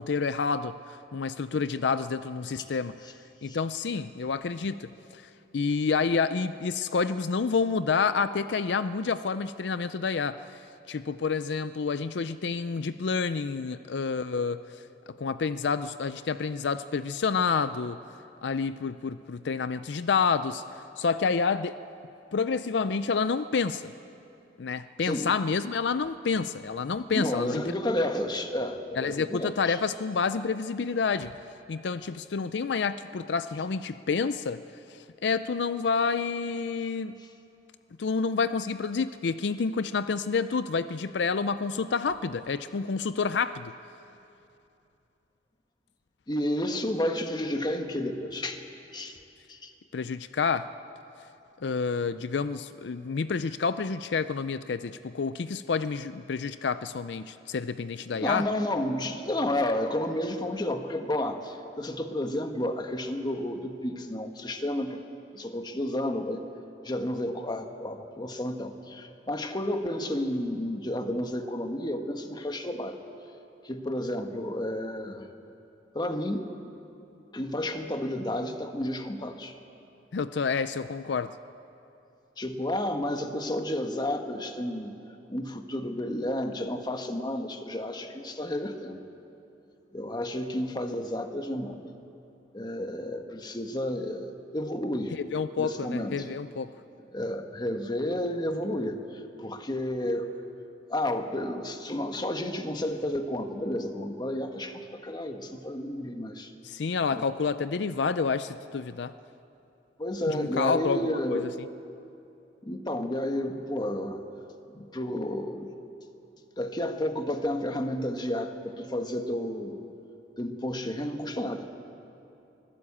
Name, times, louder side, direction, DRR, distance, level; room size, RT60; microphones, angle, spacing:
voice 1, 0.0-2.9 3.4-5.2 5.5-10.6 10.9-14.6 15.2-18.0 18.4-20.6 21.0-21.8 22.3-23.8 24.6-27.6 29.0-31.4 31.7-34.6 34.9-37.1 38.0-43.7 49.9-50.7 51.6-58.4 80.1-81.3 95.3-96.7 106.6-109.1 110.3-111.5, left 5 dB, 75° left, 13 dB, 0.5 m, -29 dB
voice 2, 25.0-25.3 27.1-29.8 46.3-48.6 48.9-49.2 49.5-49.7 58.1-65.0 65.3-66.5 66.8-73.0 73.6-75.3 75.9-76.5 77.3-79.6 82.4-85.0 85.3-89.0 89.9-91.8 92.5-95.2 95.6-96.3 97.1-100.4 100.9-106.5 107.1-107.2 110.0-111.6 112.6-114.2 114.7-115.7 116.6-119.8 120.4-121.7, left 1 dB, 25° left, 6 dB, 1.3 m, -31 dB
23.5 x 16.0 x 8.6 m, 2.8 s
head